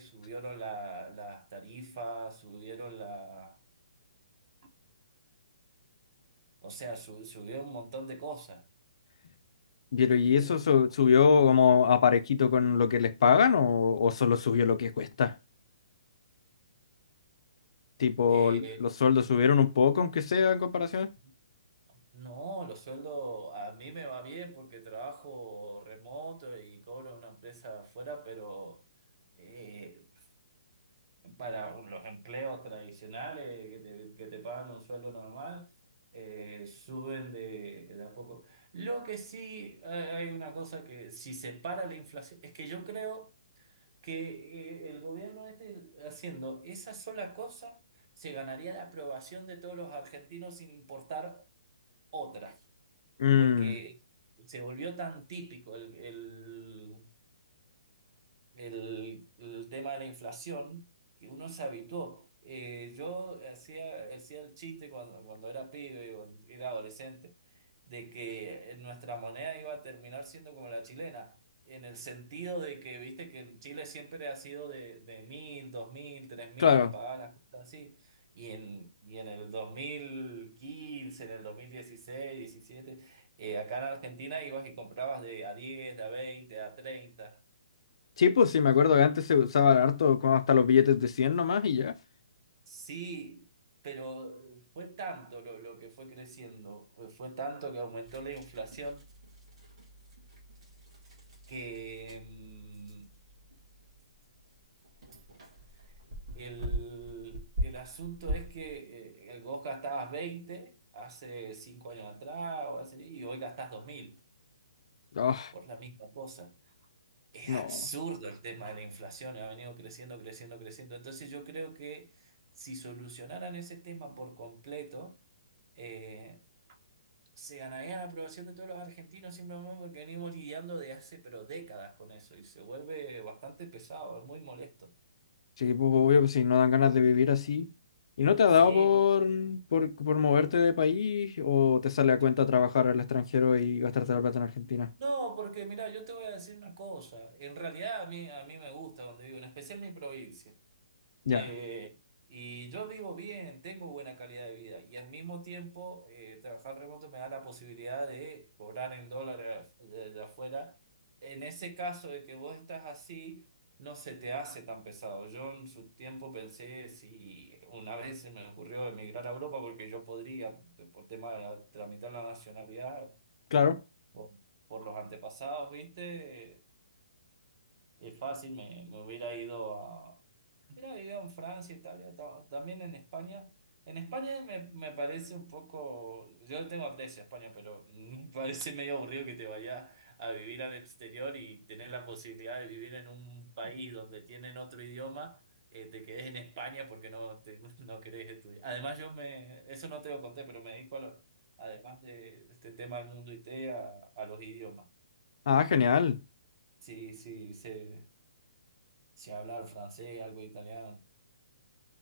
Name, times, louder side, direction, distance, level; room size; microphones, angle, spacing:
voice 1, 0.0-3.6 6.6-8.7 10.3-10.6 11.0-11.3 18.3-19.2 22.1-28.8 29.4-30.1 31.2-35.7 36.1-43.3 43.6-43.7 44.0-47.8 48.2-51.4 52.1-52.6 53.4-53.9 54.4-57.1 58.5-60.9 61.2-67.3 67.9-71.4 71.7-87.4 92.7-93.5 93.8-99.0 101.5-103.1 106.3-114.2 115.5-116.5 117.3-122.3 122.6-125.1 125.8-126.4 127.4-134.9 138.6-139.1 145.0-150.6 151.3-151.9 152.3-160.8 161.2-163.5 163.8-173.2 174.1-174.4 174.7-176.6 178.0-180.2 180.7-183.5 183.9-195.4 195.7-201.2 201.6-204.9 206.8-208.0 209.2-211.0, right 4 dB, 40° right, 0.6 m, -41 dB
voice 2, 9.9-15.3 18.0-21.1 53.2-53.7 76.6-76.9 88.2-92.0 115.1-115.5 117.5-117.8 135.6-137.7 138.2-144.9 151.3-151.5 173.5-173.8 205.5-206.2, left 7 dB, 55° left, 0.3 m, -24 dB
sound 1, 98.0-108.8, equal, 55° right, 1.4 m, -42 dB
3.1 x 2.2 x 2.6 m
hypercardioid pair, 165°, 3 cm